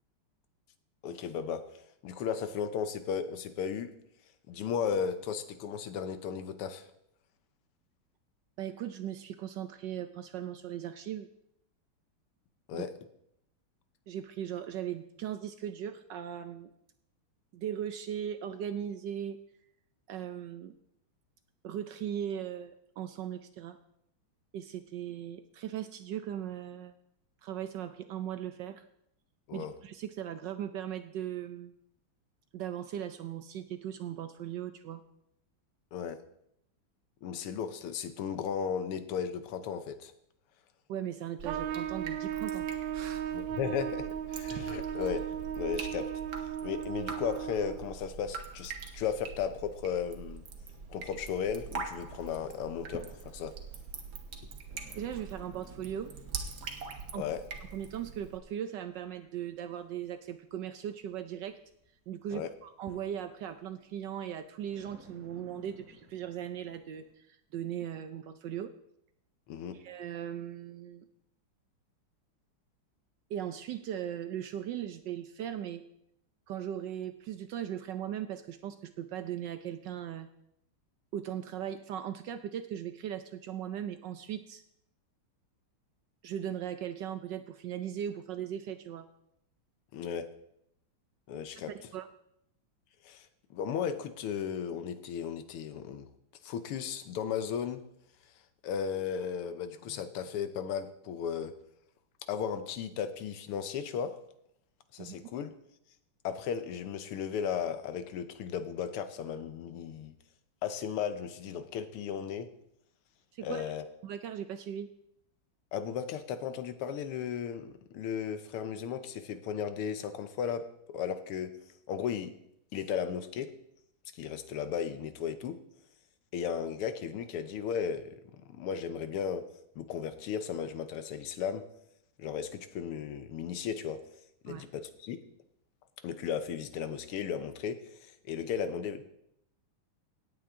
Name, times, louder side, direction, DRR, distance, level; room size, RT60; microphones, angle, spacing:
voice 1, 1.0-3.9 4.5-6.9 12.7-12.9 29.5-29.7 35.9-36.2 37.2-40.1 43.3-45.3 45.6-46.1 46.6-50.4 50.9-53.5 57.2-57.4 62.3-62.5 69.5-69.8 89.9-90.3 91.3-91.7 93.0-93.3 93.5-96.1 96.4-97.8 98.6-101.5 102.3-104.2 104.9-105.5 106.2-110.1 110.6-112.5 113.4-113.8 115.7-121.5 121.9-122.3 122.7-123.5 124.1-125.6 126.3-129.5 129.8-131.6 132.2-134.0 134.4-135.2 136.0-139.0, left 7 dB, 90° left, 10 dB, 1.8 m, -35 dB
voice 2, 8.6-11.3 12.7-12.8 14.1-16.7 17.5-19.4 20.1-20.7 21.6-23.8 24.5-26.9 27.4-28.8 29.5-31.7 32.5-35.0 40.9-42.7 42.9-43.3 54.9-56.1 57.1-57.3 57.7-61.6 62.1-68.7 69.7-71.0 73.3-75.8 76.5-80.3 81.1-84.6 86.2-89.1 91.9-92.1 105.0-105.2 113.3-113.7 114.0-114.9 134.5-134.6, right 10 dB, 70° right, 10 dB, 1.1 m, -38 dB
Drip, 41.4-58.4, right 5 dB, 55° right, 1.6 m, -44 dB
Trumpet, 41.4-48.0, right 10 dB, 85° right, 1.6 m, -36 dB
sound 1, 50.3-51.9 52.2-67.1, equal, 10° right, 0.9 m, -58 dB
17.0 x 8.6 x 3.7 m, 0.76 s
omnidirectional pair, 2.4 m